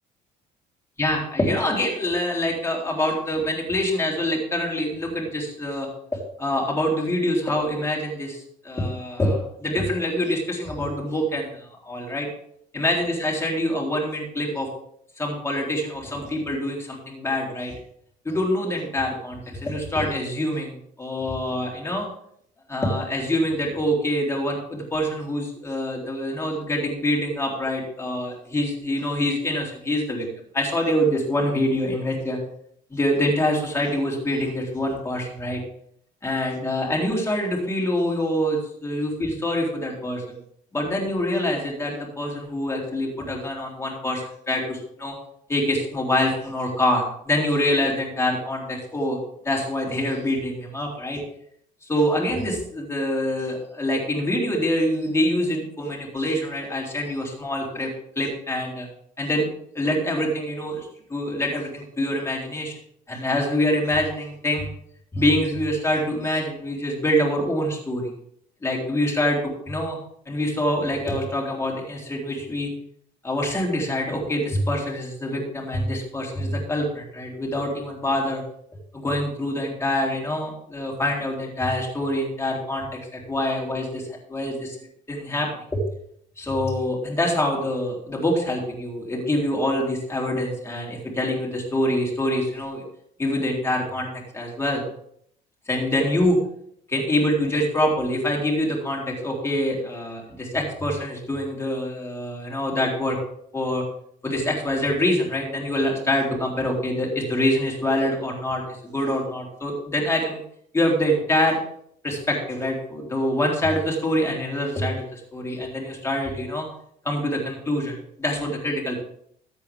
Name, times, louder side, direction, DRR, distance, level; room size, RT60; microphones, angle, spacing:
voice 1, 1.0-5.9 6.4-12.3 12.7-14.7 15.2-17.7 18.3-22.1 22.7-30.3 30.5-32.4 32.9-35.6 36.2-40.2 40.7-45.1 45.5-49.2 49.4-51.2 51.9-57.9 58.2-58.9 59.2-59.5 59.8-62.7 63.1-64.7 65.1-68.1 68.6-69.4 69.7-70.0 70.3-72.7 73.2-78.4 78.9-82.9 83.1-84.8 85.1-85.8 86.4-92.8 93.2-94.8 95.7-96.4 96.9-103.2 103.5-103.8 104.2-110.4 110.7-111.6 112.0-116.7 117.0-119.0, left 1 dB, 15° left, -2 dB, 3.7 m, -25 dB
13.0 x 8.5 x 3.5 m, 0.69 s
cardioid pair, 110°, 17 cm